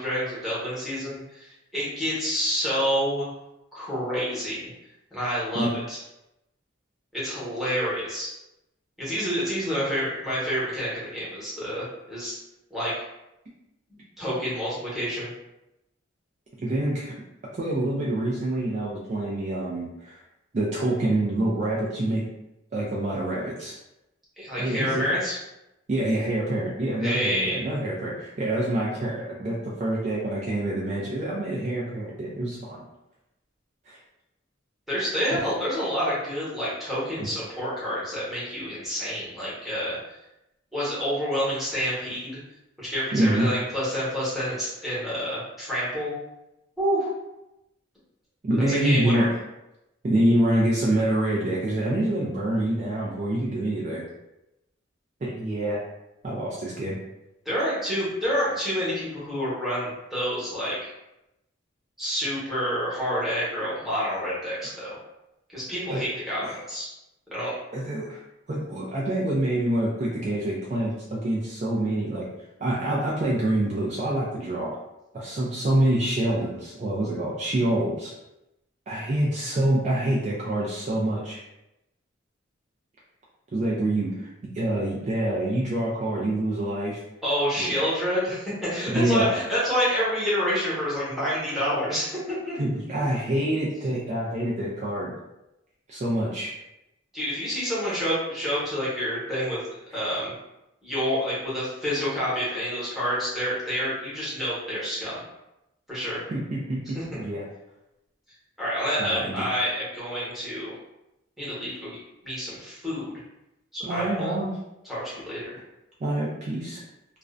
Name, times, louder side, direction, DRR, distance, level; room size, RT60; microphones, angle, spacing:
voice 1, 0.0-3.3 3.7-4.7 5.1-6.0 7.1-8.3 9.0-12.4 12.7-12.9 13.9-15.3 24.4-25.4 27.0-27.6 34.9-40.0 40.7-42.3 42.8-46.1 46.8-47.1 48.7-49.3 57.4-60.8 62.0-65.0 65.5-66.9 67.3-67.5 87.2-92.1 92.5-92.6 97.1-99.6 99.9-100.3 100.8-105.2 105.9-106.2 106.9-107.0 108.6-110.7 111.4-112.0 112.2-113.1 113.7-114.3 114.9-115.6, equal, ahead, -10 dB, 0.9 m, -28 dB
voice 2, 16.6-17.1 17.5-20.2 20.5-22.2 22.7-23.8 24.6-25.0 25.9-32.8 33.9-34.0 35.3-35.4 37.2-37.3 43.1-43.5 48.4-49.4 50.0-54.0 55.2-55.8 56.2-57.0 65.9-66.0 66.4-66.6 67.7-68.2 68.5-72.3 72.6-74.7 75.1-78.1 78.9-81.4 83.5-84.3 84.5-87.0 87.6-87.7 88.9-89.3 92.6-95.1 95.9-96.5 106.3-107.4 109.0-109.3 113.8-114.5 116.0-116.8, right 1 dB, 40° right, -5 dB, 0.3 m, -26 dB
2.4 x 2.1 x 2.4 m, 0.91 s
head